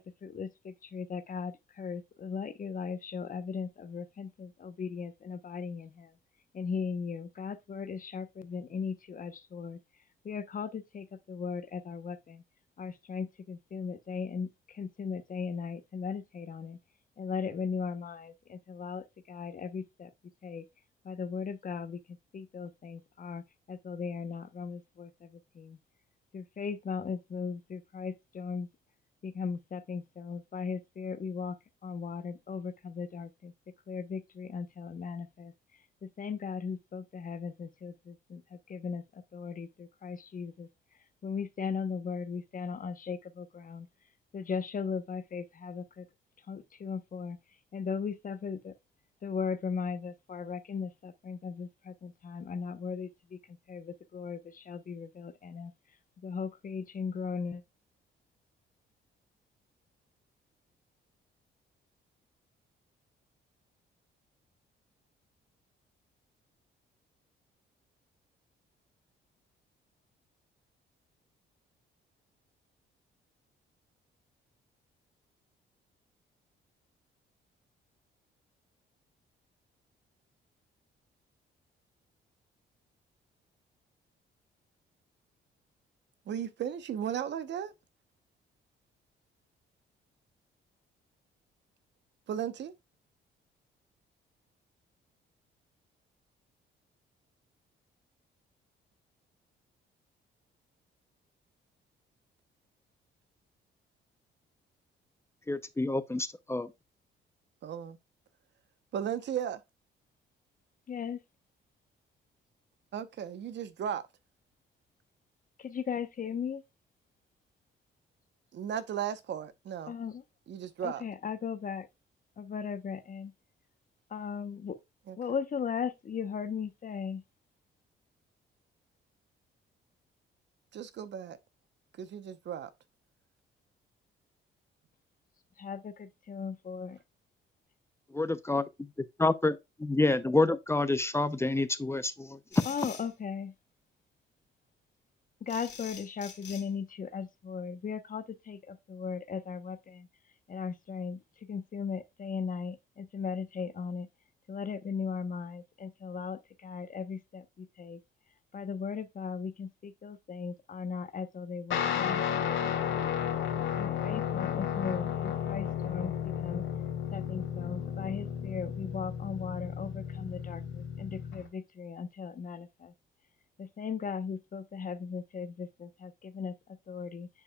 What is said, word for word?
the fruitless victory that God cursed. Let your life show evidence of repentance, obedience, and abiding in Him, and He in you. God's word is sharper than any two-edged sword. We are called to take up the word as our weapon, our strength to consume it day and consume it day and night, to meditate on it, and let it renew our minds, and to allow it to guide every step we take. By the word of God, we can speak those things are as though they are not. Romans four seventeen. Through faith, mountains move. Through Christ, storms become stepping stones. By His Spirit, we walk on water, overcome the darkness, declare victory until it manifests. The same God who spoke the heavens into existence has given us authority through Christ Jesus. When we stand on the word, we stand on unshakable ground. The just shall live by faith. Habakkuk two and four. And though we suffer, the, the word reminds us, for I reckon the sufferings of this present time are not worthy to be compared with the glory which shall be revealed in us. The whole creation groaneth Well, you finished? You went out like that? Valencia? Appear to be open to up. Oh. Valencia? Yes. Okay, you just dropped. Could you guys hear me? Not the last part. No. Um, you just dropped. Okay, I'll go back of what I've written. Um, wh- okay. What was the last you heard me say? Just go back, because you just dropped. Habakkuk two and four. The word of God is sharper. Yeah, the word of God is sharper than any two-edged sword. Oh, okay. God's word is sharper than any two-edged sword. We are called to take up the word as our weapon and our strength, to consume it day and night, and to meditate on it, to let it renew our minds, and to allow it to guide every step we take. By the word of God, we can speak those things are not as though they were. Through faith, mountains move. Through Christ, storms become stepping stones. By His Spirit, we walk on water, overcome the darkness, and declare victory until it manifests. The same God who spoke the heavens into existence has given us authority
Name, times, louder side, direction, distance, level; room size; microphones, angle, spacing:
voice 1, 0.0-6.1 6.5-9.8 10.2-12.4 12.8-16.8 17.2-20.1 20.4-20.6 21.0-25.8 26.3-28.7 29.2-31.6 31.8-33.5 33.9-40.7 41.2-43.9 44.3-46.1 46.5-47.4 47.7-48.7 49.2-55.7 56.2-57.6 110.9-111.2 115.6-116.6 119.9-120.2 120.8-121.9 122.4-123.3 124.1-124.8 125.2-127.2 135.6-137.0 142.6-143.5 145.4-150.1 150.5-154.1 154.5-158.0 158.5-163.2 163.8-166.6 167.1-172.9 173.6-177.3, left 6 dB, 45° left, 1.0 m, -38 dB
voice 2, 86.3-87.7 92.3-92.7 107.6-108.0 108.9-109.6 112.9-114.0 118.5-119.9 120.5-121.0 125.1-125.2 130.7-131.4 132.0-132.7, right 9 dB, 65° right, 0.9 m, -35 dB
voice 3, 105.5-106.7 138.1-138.6 139.2-142.6, left 2 dB, 15° left, 0.6 m, -28 dB
sound 1, 142.5-143.1 145.5-146.7, left 7 dB, 65° left, 2.4 m, -46 dB
Guitar, 161.7-171.4, left 9 dB, 80° left, 2.2 m, -33 dB
10.0 x 4.6 x 2.3 m
cardioid pair, 90°, 20 cm